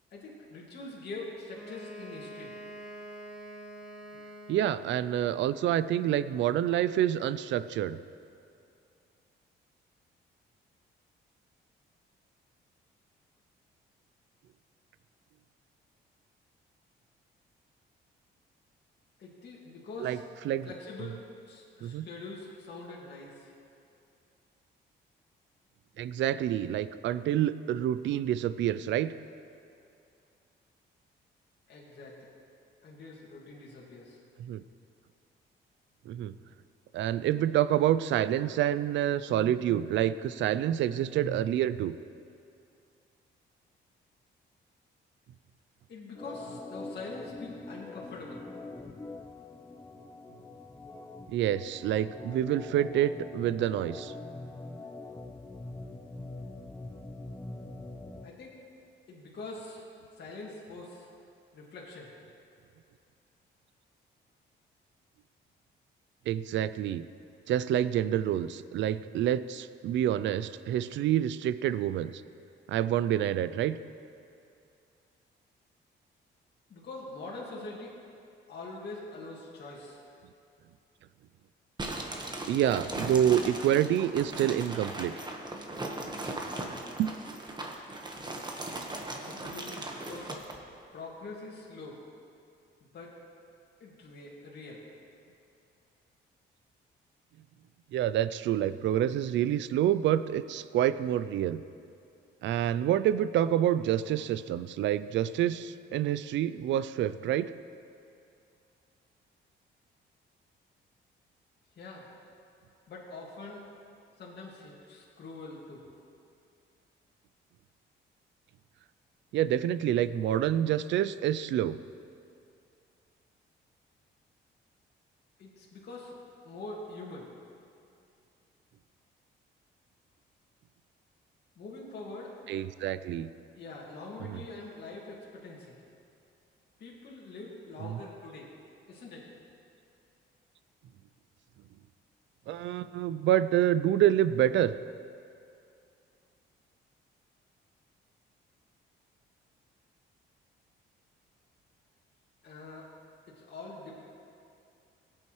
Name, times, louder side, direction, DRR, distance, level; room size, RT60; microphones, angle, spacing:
voice 1, 0.1-2.5 19.2-20.3 20.6-21.2 21.4-23.5 31.7-32.3 32.8-34.2 45.9-48.4 58.2-58.6 59.1-61.1 61.5-62.1 76.7-78.0 78.5-80.0 89.2-90.3 90.9-92.0 92.9-93.1 93.8-94.8 111.8-112.1 112.9-113.6 114.2-115.8 125.4-126.2 126.4-127.3 131.6-132.3 133.6-135.8 136.8-138.5 138.9-139.3 152.4-152.9 153.4-154.0, left 3 dB, 55° left, -5 dB, 2.1 m, -44 dB
Wind instrument woodwind instrument, 1.5-5.2, right 1 dB, 5° right, 1.2 m, -46 dB
voice 2, 4.5-8.0 20.0-20.2 20.4-20.7 21.8-22.1 26.0-29.1 34.4-34.6 36.1-36.3 36.9-42.0 51.3-54.1 66.3-67.0 67.5-72.1 72.7-73.8 82.5-85.1 87.0-87.1 97.9-101.6 102.4-107.5 119.3-121.8 132.5-133.3 134.3-134.4 137.8-138.0 142.5-144.7, right 11 dB, 70° right, 15 dB, 0.4 m, -27 dB
Organ, 46.1-58.3, left 2 dB, 15° left, 0.7 m, -44 dB
sound 1, 81.8-90.6, right 2 dB, 20° right, 1.3 m, -38 dB
17.5 x 8.7 x 3.2 m, 2.5 s
cardioid pair, 90°, 20 cm